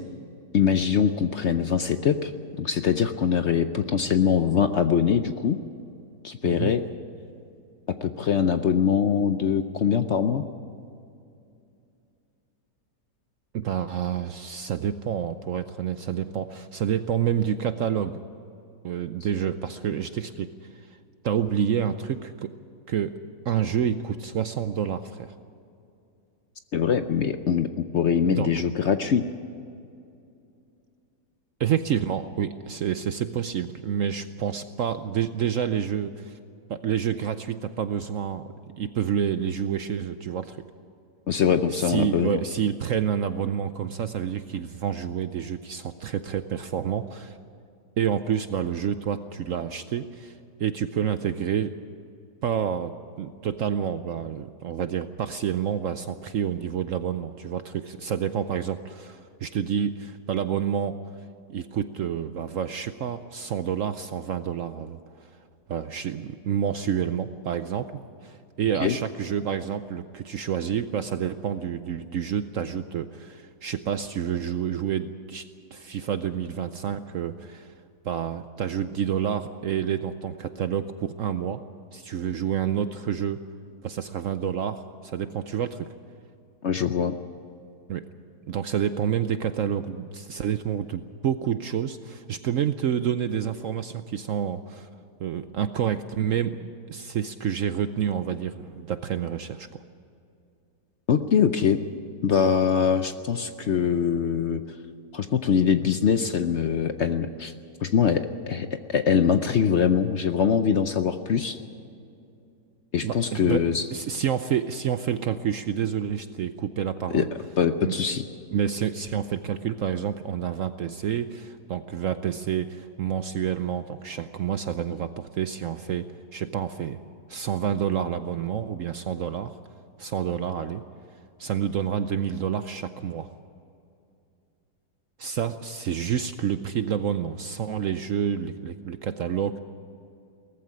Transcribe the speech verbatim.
Imaginons qu'on prenne vingt setups, donc c'est-à-dire qu'on aurait potentiellement vingt abonnés du coup, qui paieraient à peu près un abonnement de combien par mois? Bah, ça dépend, pour être honnête, ça dépend. Ça dépend même du catalogue euh, des jeux, parce que je t'explique. T'as oublié un truc que, que un jeu il coûte soixante dollars, frère. C'est vrai, mais on, on pourrait y mettre des Donc, jeux gratuits. effectivement, oui, c'est c'est- c'est possible, mais je pense pas. dé- Déjà, les jeux, les jeux gratuits, t'as pas besoin. Ils peuvent les, les jouer chez eux, tu vois le truc. C'est vrai, donc ça on a Si, ouais, besoin. s'ils prennent un abonnement comme ça, ça veut dire qu'ils vont jouer des jeux qui sont très très performants. Et en plus, bah, le jeu, toi, tu l'as acheté et tu peux l'intégrer pas totalement, bah, on va dire partiellement, bah, sans prix au niveau de l'abonnement. Tu vois le truc. Ça dépend, par exemple, je te dis, bah, l'abonnement, il coûte, euh, bah, va, je sais pas, cent dollars, cent vingt dollars euh, euh, chez- mensuellement, par exemple. Et à Ok? chaque jeu, par exemple, que tu choisis, bah, ça dépend du, du, du jeu. Tu ajoutes, je sais pas, si tu veux jouer, jouer FIFA deux mille vingt-cinq, euh, bah, tu ajoutes dix dollars et elle est dans ton catalogue pour un mois. Si tu veux jouer un autre jeu, bah, ça sera vingt dollars. Ça dépend, tu vois le truc. Ouais, je vois. Oui. Donc ça dépend même des catalogues, ça dépend de beaucoup de choses. Je peux même te donner des informations qui sont euh, incorrectes, mais c'est ce que j'ai retenu, on va dire, d'après mes recherches, quoi. Ok, ok. Bah, je pense que franchement, ton idée de business, elle me, elle, franchement, elle, elle, elle m'intrigue vraiment. J'ai vraiment envie d'en savoir plus. Et je Bah, pense bah, que si si on fait, si on fait le calcul, je suis désolé, je t'ai coupé la y a parole. pas, pas de souci. Mais si, si on fait le calcul, par exemple, on a vingt P C, donc vingt P C mensuellement, donc chaque mois, ça va nous rapporter, si on fait, je sais pas, on fait cent vingt dollars l'abonnement, ou bien cent dollars, cent dollars, allez, ça nous donnera deux mille dollars chaque mois. Ça, c'est juste le prix de l'abonnement, sans les jeux, les- les- le catalogue,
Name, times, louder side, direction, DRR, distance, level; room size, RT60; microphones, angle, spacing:
voice 1, 0.5-2.3 2.6-5.6 6.2-6.8 8.0-10.4 26.7-29.2 41.3-42.4 68.8-69.0 86.6-87.2 101.1-101.8 102.2-104.6 105.1-107.5 107.8-111.6 112.9-113.8 117.1-117.3 117.6-118.2, left 7 dB, 60° left, 9 dB, 0.7 m, -23 dB
voice 2, 13.5-18.2 18.8-20.9 21.2-22.5 22.9-23.1 23.4-25.3 28.2-28.5 31.6-36.4 36.7-38.5 38.8-40.6 41.7-47.4 48.0-51.8 52.4-65.3 65.7-75.5 75.7-77.7 78.0-81.6 81.9-83.4 83.8-85.9 87.9-88.1 88.5-94.9 95.2-99.7 113.0-113.7 113.9-117.3 117.8-117.9 118.5-127.0 127.3-129.6 130.0-130.8 131.4-133.3 135.2-139.6, right 9 dB, 65° right, 11 dB, 0.8 m, -28 dB
19.0 x 14.5 x 9.8 m, 2.6 s
omnidirectional pair, 1.9 m